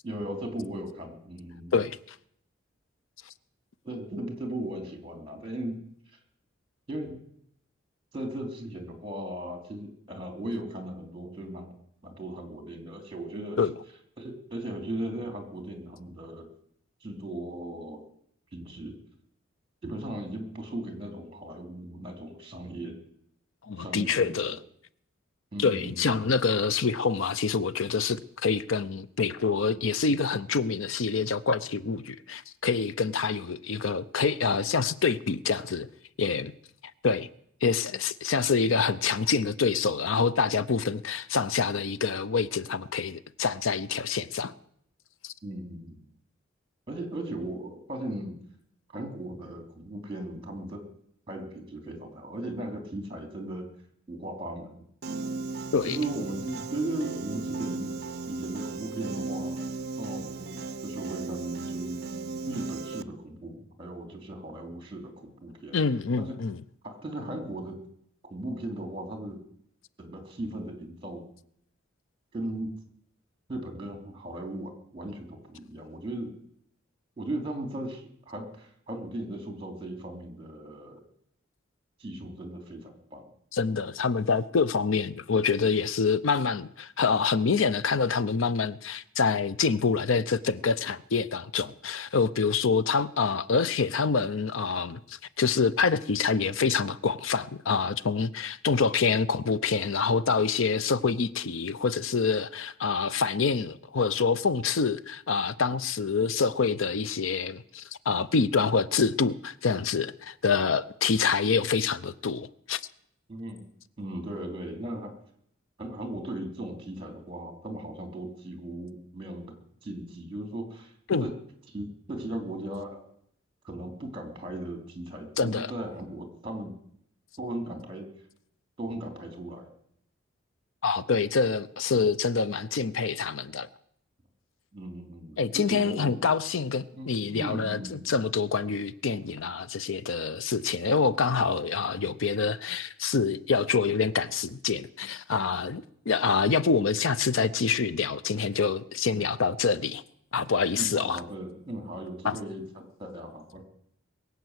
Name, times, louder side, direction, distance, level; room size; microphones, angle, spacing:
voice 1, 0.0-1.7 3.8-5.8 6.9-7.2 8.1-11.7 12.0-13.6 14.2-16.5 17.0-18.0 18.5-19.0 19.8-23.0 23.8-24.6 25.5-26.3 45.4-46.0 46.9-48.3 48.9-50.8 51.3-53.6 54.1-54.9 55.9-57.9 58.3-59.6 60.0-62.0 62.5-65.8 66.2-66.3 66.8-67.7 68.3-69.4 70.0-71.2 72.3-72.7 73.5-76.4 77.2-81.0 82.0-83.3 113.3-113.6 114.0-115.1 115.8-120.9 121.2-121.3 121.7-123.0 123.6-126.7 127.4-128.1 128.8-129.7 134.7-136.2 137.0-138.1 150.7-153.6, right 1 dB, 25° right, 3.2 m, -37 dB
voice 2, 23.7-24.6 25.6-35.9 36.2-36.5 37.0-37.3 37.6-44.5 45.2-45.3 55.7-56.0 65.7-66.6 83.5-112.8 121.1-121.3 125.4-125.7 130.8-133.7 135.4-150.0 150.3-151.2 152.2-152.4, left 5 dB, 75° left, 0.6 m, -26 dB
Piano, 55.0-63.0, right 3 dB, 55° right, 0.6 m, -35 dB
21.5 x 8.2 x 8.1 m
head